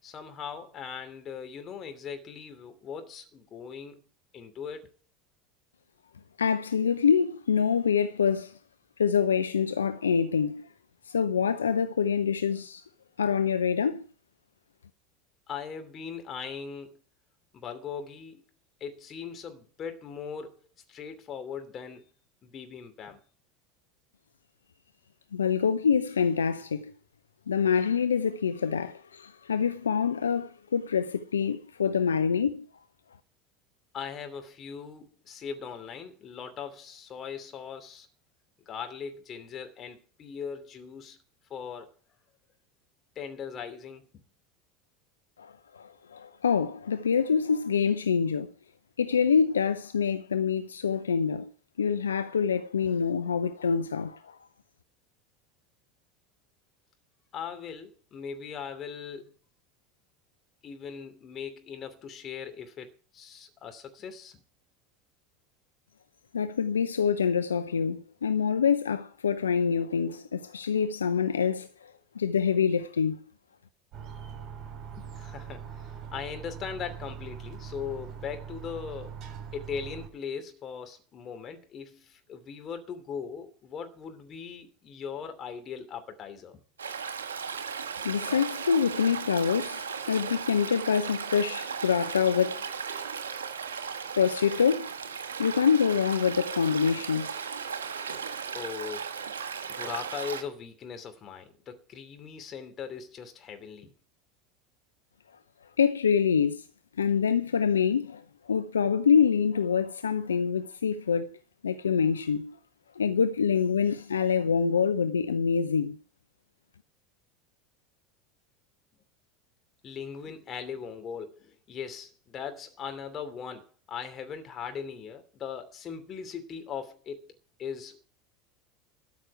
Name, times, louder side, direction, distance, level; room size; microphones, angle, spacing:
voice 1, 0.0-4.0 4.3-5.0 15.5-17.0 17.5-18.4 18.8-20.6 20.9-22.1 22.4-23.2 33.9-38.1 38.7-41.2 41.5-41.9 43.1-44.2 57.3-59.4 60.6-64.4 74.9-79.2 79.5-86.6 98.5-99.2 99.7-103.9 119.8-127.3 127.6-128.0, left 7 dB, 35° left, 2.8 m, -39 dB
voice 2, 6.4-8.6 9.0-10.7 11.0-12.8 13.2-14.0 25.3-26.9 27.5-32.7 45.4-48.5 49.0-51.5 51.8-54.4 66.3-73.2 88.0-92.6 94.2-94.9 95.4-97.7 105.8-106.6 107.0-111.3 111.6-112.6 113.0-116.0, left 6 dB, 75° left, 0.6 m, -26 dB
sound 1, 73.9-80.1, right 7 dB, 30° right, 7.4 m, -42 dB
Stream, 86.8-100.4, right 6 dB, 70° right, 1.6 m, -36 dB
13.5 x 6.3 x 9.0 m
figure-of-eight pair, 75°, 0 cm